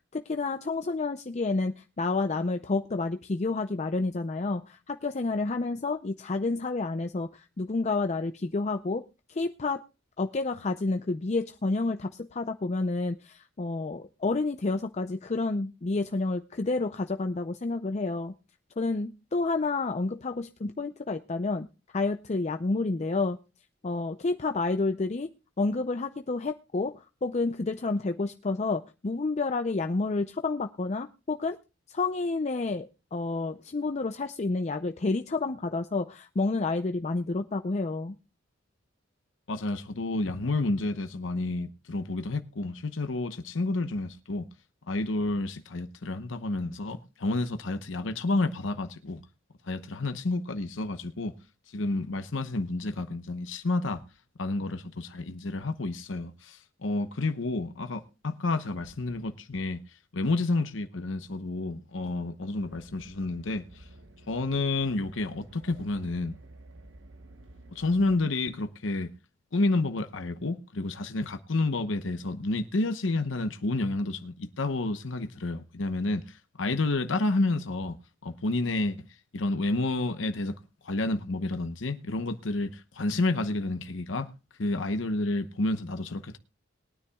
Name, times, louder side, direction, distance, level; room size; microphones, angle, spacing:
voice 1, 0.1-9.8 10.2-18.3 18.8-21.7 21.9-23.4 23.8-25.3 25.6-31.6 31.9-38.2, left 3 dB, 35° left, 0.5 m, -29 dB
voice 2, 39.5-44.5 44.9-49.2 49.6-51.3 51.7-54.0 54.4-59.8 60.1-63.8 64.3-66.4 67.7-69.1 69.5-78.0 78.2-79.0 79.3-80.6 80.8-84.3 84.6-86.4, left 2 dB, 75° left, 0.9 m, -30 dB
sound 1, 62.5-68.3, right 1 dB, 70° right, 1.1 m, -52 dB
21.5 x 9.8 x 2.3 m
head